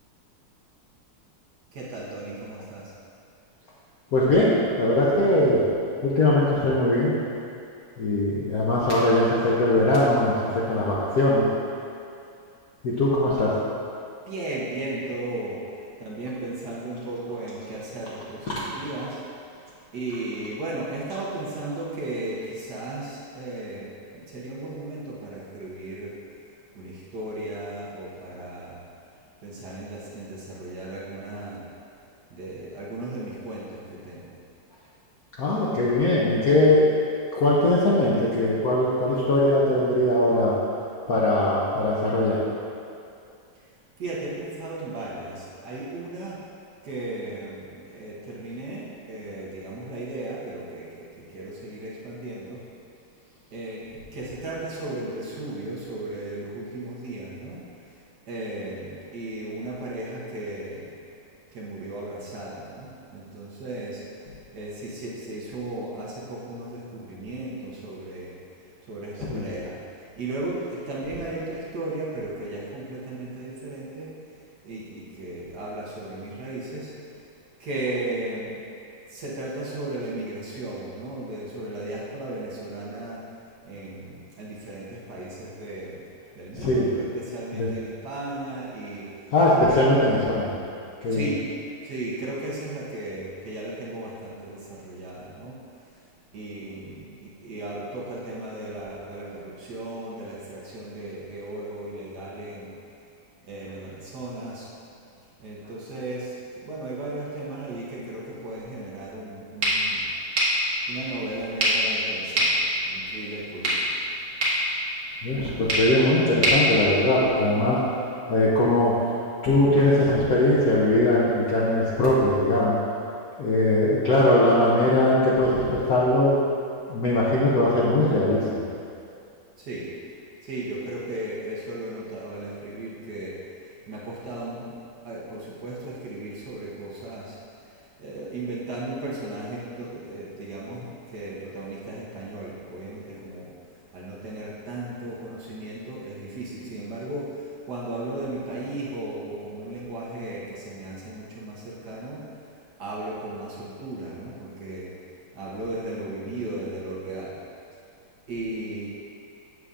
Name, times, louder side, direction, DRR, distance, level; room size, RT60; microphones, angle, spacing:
voice 1, 1.7-2.9 14.3-15.6 16.0-19.2 19.9-26.2 26.7-28.8 29.4-31.7 32.3-34.4 44.0-46.4 46.8-52.6 53.5-53.9 54.1-57.6 58.3-60.9 61.5-64.0 64.3-68.4 68.8-69.8 70.1-74.1 74.6-76.9 77.6-78.6 79.1-83.2 83.6-86.0 86.3-89.8 91.1-91.5 91.8-95.6 96.3-102.7 103.4-104.7 105.4-110.1 110.9-113.9 129.6-129.9 130.4-134.8 135.0-137.4 138.0-143.5 143.9-152.3 152.8-154.9 155.3-157.4 158.3-158.9, right 2 dB, 55° right, -6 dB, 1.3 m, -35 dB
voice 2, 4.1-5.6 6.0-7.1 8.0-11.5 12.8-13.5 35.4-36.9 37.3-40.5 41.1-42.4 69.3-69.4 86.6-86.9 87.5-87.7 89.3-90.5 91.0-91.2 115.2-117.8 118.3-119.0 119.4-122.8 123.4-126.4 126.9-128.6, left 1 dB, 65° left, -6 dB, 0.9 m, -21 dB
sound 1, 109.6-117.7, equal, 40° right, 1.6 m, -26 dB
7.9 x 6.7 x 2.5 m, 2.5 s
omnidirectional pair, 2.4 m